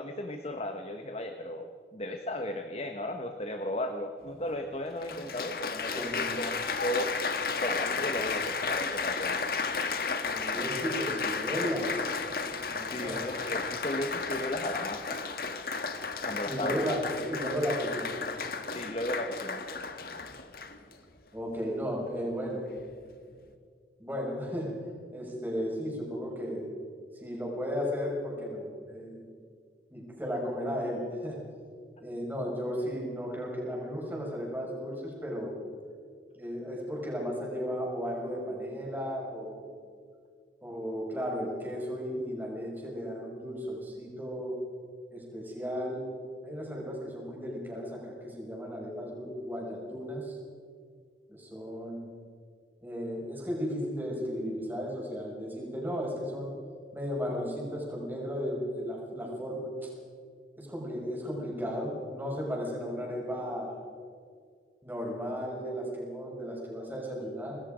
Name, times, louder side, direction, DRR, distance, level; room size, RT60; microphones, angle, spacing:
voice 1, 0.0-7.1 7.6-9.4 12.9-15.2 16.2-17.0 18.7-19.6, left 1 dB, 35° left, 6 dB, 1.1 m, -35 dB
Applause, 4.3-4.4 5.0-20.9 21.7-22.0, left 4 dB, 55° left, 1.5 m, -33 dB
voice 2, 5.9-6.4 10.2-12.1 12.7-13.2 16.5-18.2 21.3-22.7 24.0-24.7 25.1-26.7 27.1-29.3 29.9-31.4 32.0-35.5 36.3-39.7 40.6-44.6 45.1-46.1 46.4-50.4 51.3-52.1 52.8-56.5 56.9-59.9 60.6-63.7 64.8-67.6, equal, 10° right, -2 dB, 5.9 m, -35 dB
26.5 x 20.0 x 5.1 m, 2.1 s
head